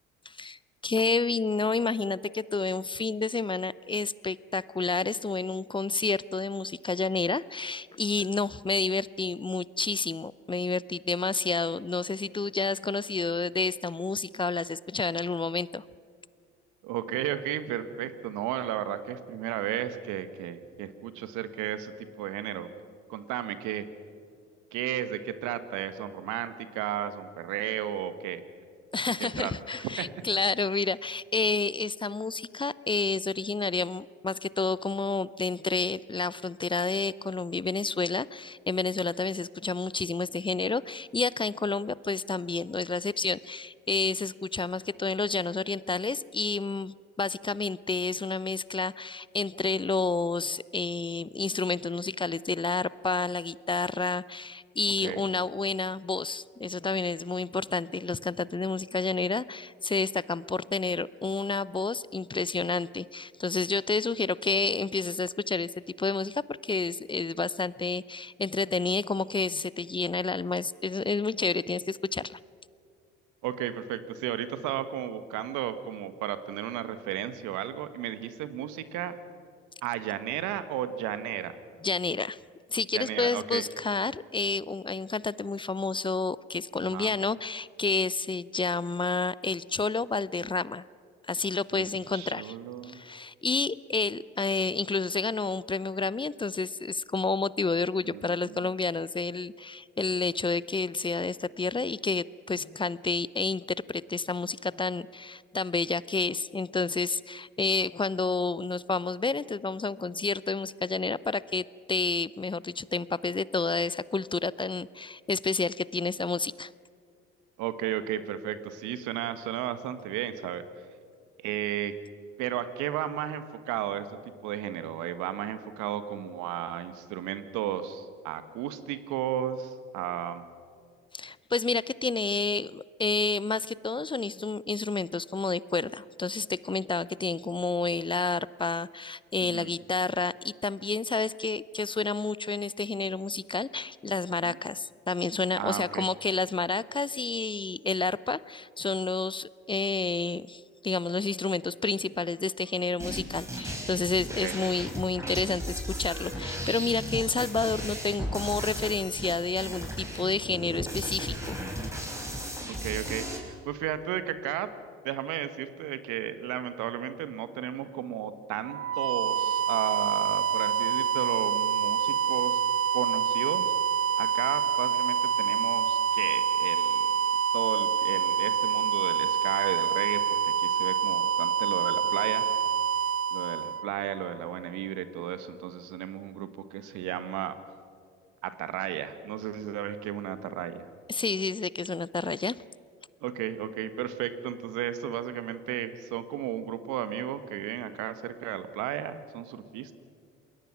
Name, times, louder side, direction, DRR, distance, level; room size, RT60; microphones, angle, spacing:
voice 1, 0.3-15.8 28.9-65.7 66.0-72.4 81.8-82.4 82.7-90.8 91.3-92.5 92.8-116.7 131.1-161.6 191.1-192.6, left 3 dB, 15° left, 20 dB, 0.6 m, -30 dB
voice 2, 16.8-22.7 23.1-23.9 24.7-28.4 29.2-29.5 29.8-30.1 55.0-55.2 73.4-79.2 79.8-81.5 82.9-83.6 86.9-87.1 91.7-93.0 98.0-98.7 117.6-120.6 121.4-121.9 122.4-124.1 124.4-130.5 139.4-139.7 144.4-144.6 145.6-146.1 154.4-154.5 162.7-164.7 165.0-172.6 172.9-173.7 174.2-177.1 177.5-182.4 183.3-187.5 188.4-190.8 193.2-199.9, right 11 dB, 65° right, 12 dB, 1.5 m, -34 dB
sound 1, 153.0-163.4, equal, 10° right, 5.1 m, -36 dB
sound 2, 168.7-184.5, right 8 dB, 45° right, 0.6 m, -26 dB
28.0 x 21.0 x 6.0 m, 2.3 s
hypercardioid pair, 55°, 32 cm